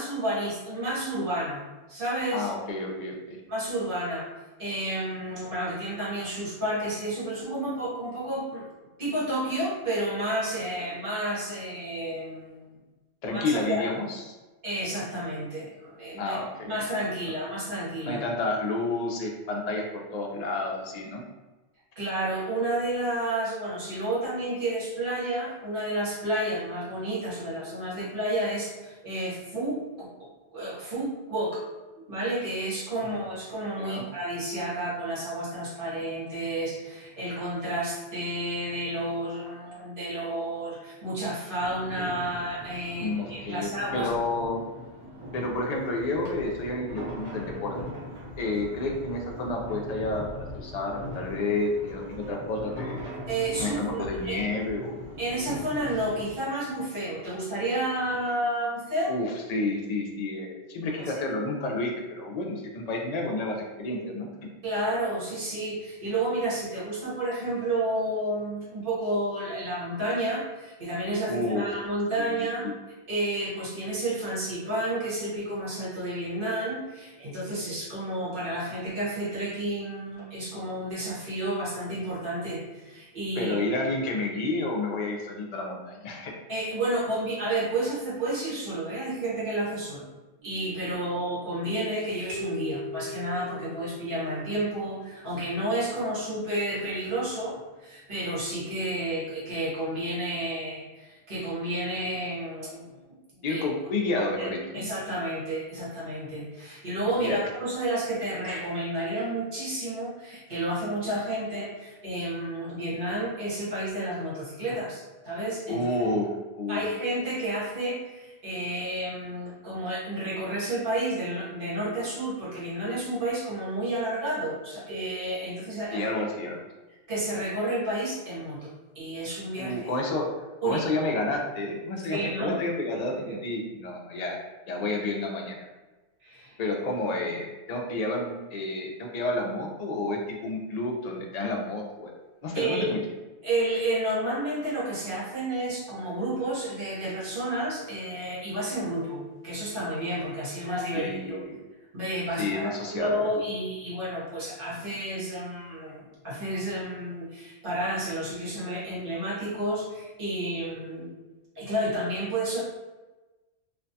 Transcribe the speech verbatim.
más urbanis- más urbana, Ah, ¿sabes? ok, ok, ok. Más urbana. Em, bueno, que tiene también sus parques y eso, pero es como un poco, un poco tipo Tokio, pero más, eh, más, eh, más Tranquila, allá. diríamos. Exactamente. Eh, Ah, ok. Más tranquila, más No hay tranquila. tantas luces, pantallas por todos lados, así, ¿no? Claro, una de las, bueno, si luego también quieres playa, una de las playas más bonitas o de las zonas de playa es eh, Fuku- eh, Fukuok, ¿vale? Que es como, es como muy Ya. paradisiaca, con las aguas transparentes, el contraste de los, de los, mucha fauna en, Mm, ok, en las ok. aguas. Pero, pero, por ejemplo, yo eh, soy alguien que le gusta el deporte. Eh, ¿crees que en esa zona pues haya para hacer surf, tal vez, y, o- y otras cosas de, Eh, en estos campos de nieve? O... en esa zona no, quizá más buceo. ¿Te gustaría buceo? Uf, sí, sí, sí. eh, siempre quise hacerlo, nunca lo hice, pero bueno, si es un país nuevo, nuevas experiencias, ¿no? Claro, sí, sí. Y luego, mira, si te gusta, por ejemplo, un poco la montaña, y también es aficionada Uf, a la sí, montaña, sí. eh, pues tienes el Fansipan, que es el pico más alto de Vietnam. Entonces es como, para la gente que hace trekking, es como un desafío bastante importante. Pero ir a alguien que me guíe o me voy a ir solito a la montaña. Eh, bueno, convi- a ver, puedes hacer, puedes ir solo, ¿eh? Hay gente que lo hace solo. Y, pero conviene que lleves un guía, más que nada porque puedes pillar mal tiempo, aunque no es como súper peligroso, pero sí que, que conviene, que conviene Ir, eh, con, ir guiado, mejor coger- dicho, ¿no? exactamente, exactamente. Y luego, mira, Ya. otra cosa de las que te recomendaría muchísimo, que lo hace mucha gente, em, Vietnam es el país de las motocicletas, ¿sabes? Entonces, Uf, hay uf. gente que hace eh, como recorrerse el país del- de, norte a sur, porque Vietnam es un país como muy alargado. O sea, eh, entonces hay Sí, algo gente así, algo así. que se recorre el país en moto y es un Uh, con viaje eso, con eso único. ya me ganaste, ¿eh? Con eso ya Sí, me, con esto ¿no? ya me ganaste y ya dije, no, no, ya, ya voy a Vietnam mañana. Pero ¿cómo, eh, tengo que llevar, eh, tengo que llevar la moto o es tipo un club donde te dan la moto? Bueno, no sé, no me sé El- mucho. el- el- normalmente lo que se hacen es como grupos de, de personas eh, y vas en grupo, que eso está muy bien porque así es más divertido. Sí, Ve, vas sí, es más sociable. parando y, y, bueno, pues haces, em, haces em, paradas en los sitios emble- emblemáticos y, y claro, y también puedes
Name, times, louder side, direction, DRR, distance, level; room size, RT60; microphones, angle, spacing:
voice 1, 0.0-2.5 3.5-4.3 4.6-8.7 9.0-12.7 13.2-13.9 14.6-16.4 16.6-18.2 22.0-30.3 30.5-31.6 32.0-44.1 53.3-54.4 55.2-59.1 61.1-61.2 64.6-72.7 73.1-83.9 86.5-90.1 90.4-103.0 103.3-103.6 104.1-115.8 116.7-126.1 127.1-129.9 130.6-130.9 132.1-132.6 133.2-133.4 136.2-136.6 142.5-142.9 143.4-151.4 151.9-161.1 161.6-162.6, right 1 dB, 55° right, -7 dB, 1.1 m, -31 dB
voice 2, 2.3-3.4 13.2-14.3 16.2-16.7 18.0-21.2 33.0-33.3 33.8-34.1 43.0-44.6 45.3-47.8 48.4-50.3 50.6-53.1 53.6-54.9 59.1-64.3 71.3-71.6 72.2-72.3 83.4-86.3 103.4-104.9 107.1-107.4 115.7-116.3 116.6-116.8 125.9-126.6 129.6-130.3 130.6-133.1 133.4-134.4 134.7-135.7 136.6-142.1 142.4-143.0 150.9-151.6 152.4-153.2, left 2 dB, 55° left, 0 dB, 0.4 m, -30 dB
sound 1, 41.6-56.4, equal, 90° right, 1.1 m, -40 dB
kalimba mgreel, 90.4-91.8 92.3-95.0, left 1 dB, 35° right, 0.5 m, -40 dB
2.5 x 2.2 x 2.6 m, 1.1 s
omnidirectional pair, 1.1 m